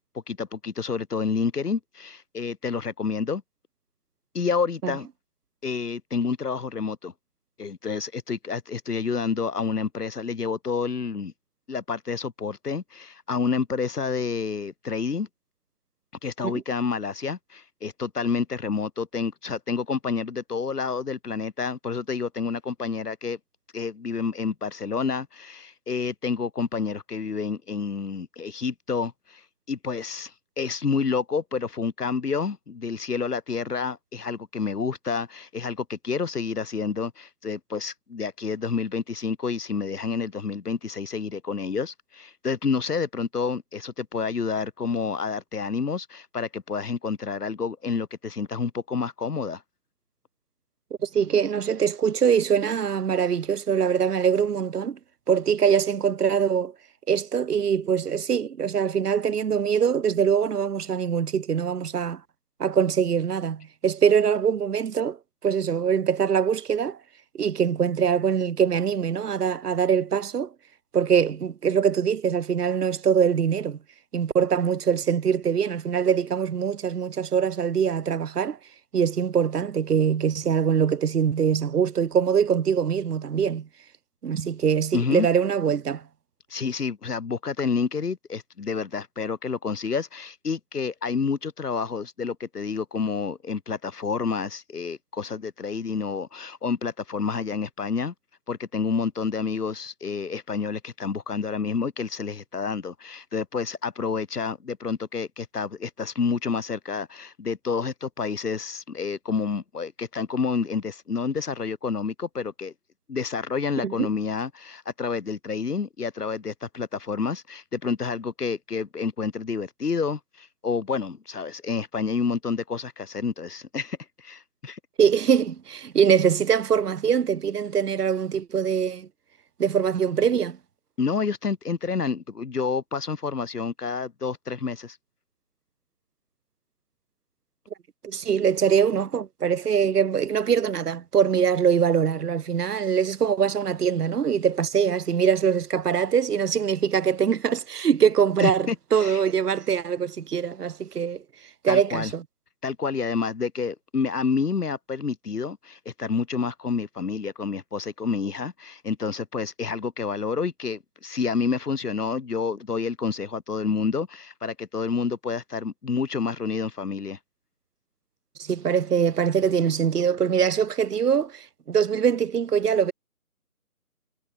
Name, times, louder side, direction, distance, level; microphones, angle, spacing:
voice 1, 0.3-3.4 4.3-5.1 5.6-7.1 7.6-11.3 11.7-15.3 16.2-23.4 23.7-29.4 29.7-30.3 30.6-49.6 84.9-85.3 86.5-98.1 98.5-112.7 113.1-124.8 131.0-135.0 148.4-149.2 151.7-152.1 152.6-167.2, left 5 dB, 85° left, 1.2 m, -29 dB
voice 2, 51.0-55.0 55.3-56.7 57.1-62.2 62.6-65.2 65.4-67.0 67.3-70.5 70.9-73.8 74.1-78.6 78.9-83.7 84.2-86.0 113.8-114.1 125.0-129.1 129.6-130.6 138.0-151.2 151.6-152.2 168.4-172.9, right 7 dB, 85° right, 0.8 m, -23 dB
figure-of-eight pair, 170°, 45 cm